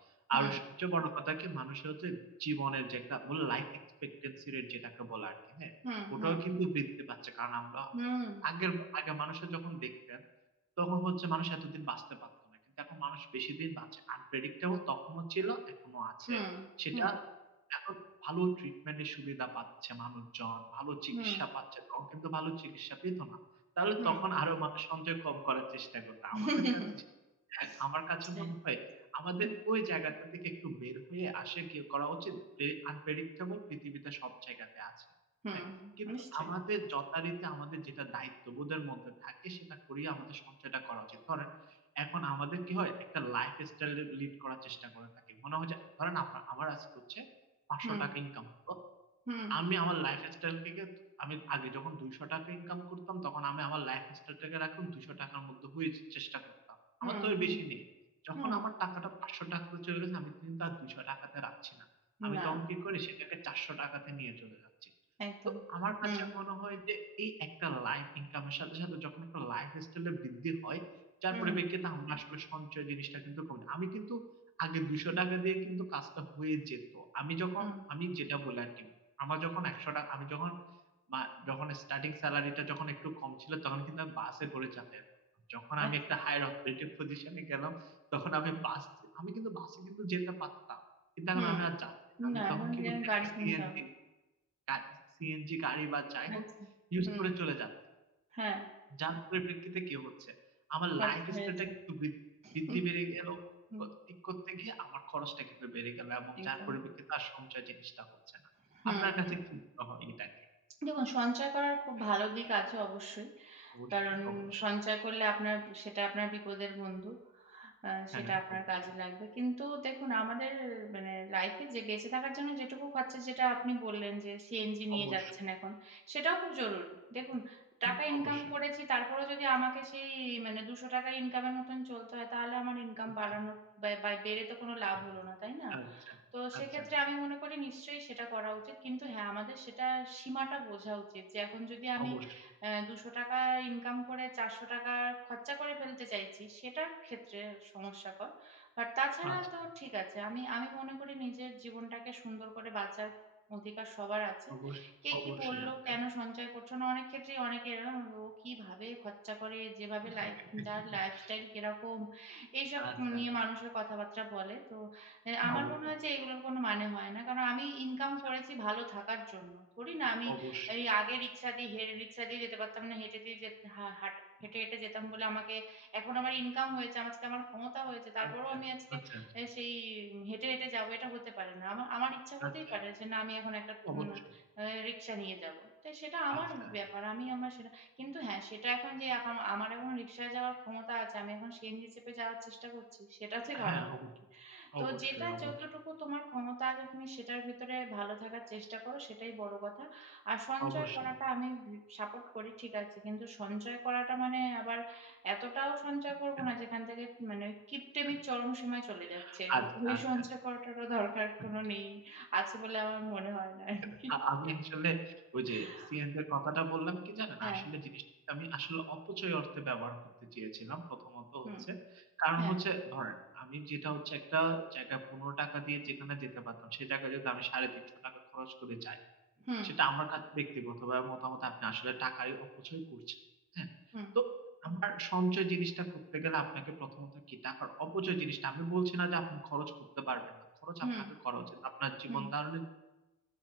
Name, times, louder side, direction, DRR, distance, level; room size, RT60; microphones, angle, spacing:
voice 1, 0.3-5.7 6.1-7.9 8.4-10.2 10.8-12.0 12.8-16.4 16.8-17.2 17.7-23.4 23.8-26.8 27.5-28.8 29.1-34.9 35.5-35.6 36.0-39.6 39.9-41.5 42.0-47.3 47.7-48.8 49.5-50.9 51.2-56.4 57.0-57.8 58.2-61.8 62.2-64.9 65.5-70.8 71.2-74.2 74.6-78.9 79.2-80.6 81.1-85.0 85.5-87.7 88.1-88.9 89.1-90.8 91.2-91.9 92.2-93.1 93.4-93.9 94.7-94.8 95.2-96.4 96.9-97.7 99.0-100.3 100.7-102.1 102.5-103.4 103.8-108.1 108.8-110.3 113.7-114.6 118.1-118.6 124.9-125.3 127.9-128.4 133.2-133.4 135.7-136.2 136.5-136.9 142.0-142.2 149.2-149.4 154.5-154.8 155.1-155.9 160.2-160.3 160.6-160.8 161.1-161.2 162.8-163.2 165.4-165.7 170.3-170.7 178.2-178.6 178.9-179.2 182.4-182.8 183.8-184.2 186.3-186.7 193.5-194.1 194.7-195.5 200.6-201.1 206.4-206.5 209.0-210.2 214.1-218.0 218.3-227.7 228.0-229.0 229.6-233.2 233.5-233.7 234.1-234.3 234.6-239.7 240.0-240.9 241.2-242.6, right 4 dB, 90° right, 7 dB, 0.8 m, -38 dB
voice 2, 5.8-6.4 7.9-8.4 16.3-16.7 16.9-17.1 21.1-21.4 24.0-24.2 26.3-26.9 28.3-28.5 29.4-29.5 35.4-36.5 47.8-48.1 49.3-49.6 57.0-57.6 58.3-58.7 62.2-62.6 65.2-65.6 66.0-66.3 71.3-71.6 77.6-77.8 85.8-85.9 91.3-91.6 92.2-93.8 96.3-96.4 97.1-97.3 98.3-98.7 101.0-101.7 102.7-102.8 103.7-103.9 106.4-106.8 108.7-109.4 110.8-153.1 153.5-154.3 154.7-174.1 174.5-183.6 183.9-184.2 184.6-192.8 193.1-194.0 194.3-213.9 215.5-215.9 217.4-217.7 221.4-221.6 222.4-222.5 229.5-229.7 233.9-234.1 240.8-241.1 242.1-242.3, right 3 dB, 30° right, 1 dB, 0.7 m, -38 dB
14.5 x 7.3 x 2.6 m, 1.0 s
head